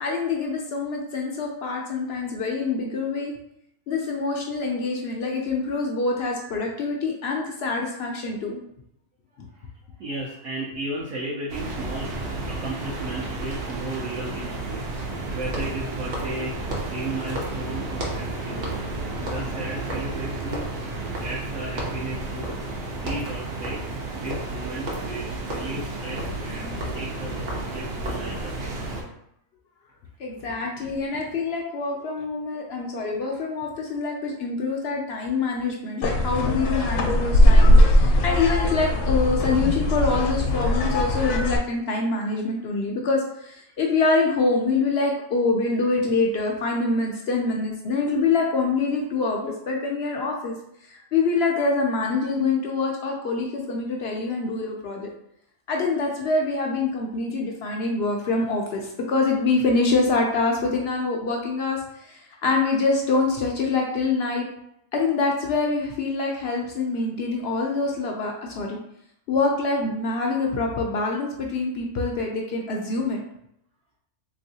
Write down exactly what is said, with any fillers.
I think they give us so much sense of part, sometimes very in bigger way. This emotional engagement, like it improves both as productivity and the satisfaction too. Yes, and even celebrating small accomplishments feels more real these days. Whether it is birthday, team milestone, or festival, the shared celebration adds the happiness to each of the these moments will relieve stress and make the workplace lighter. Exactly, and I feel like work from home. is- I'm sorry, work from office is like which improves our time management. Like how do we even handle those times, and even it's like a solution for all those problems also will be like in time management only. Because if we are in home, we'll be like, oh, we'll do it later, five minutes, ten minutes. Then it will be like completely two hours. But when we are in office, we feel like there's a manager is going to watch or colleague is coming to tell you and do your project. I think that's where we have been completely defining work from office because it we finishes our task within our working hours and we just don't stretch it like till night. I think that's where we feel like helps in maintaining all those love, uh, sorry work life having a proper balance between people where they can assume it.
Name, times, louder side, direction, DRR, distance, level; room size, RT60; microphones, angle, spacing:
voice 1, 0.0-3.3 3.9-8.6 30.2-50.6 50.9-55.1 55.7-64.5 64.9-68.8 69.3-73.2, left 3 dB, 70° left, 0 dB, 0.6 m, -25 dB
voice 2, 10.0-12.2 12.5-14.9 15.3-16.6 16.9-18.8 19.2-20.7 21.2-22.5 22.9-23.8 24.1-29.1, right 2 dB, 65° right, -5 dB, 1.0 m, -35 dB
sound 1, 11.5-29.0, right 2 dB, 85° right, 1.2 m, -32 dB
sound 2, 15.4-18.3 18.6-18.9 19.2-21.5 21.8-22.1 22.4-22.7 23.0-28.4, equal, 40° right, 0.7 m, -35 dB
sound 3, 36.0-41.6, left 1 dB, 85° left, 1.1 m, -19 dB
3.4 x 3.0 x 2.7 m, 0.76 s
omnidirectional pair, 1.5 m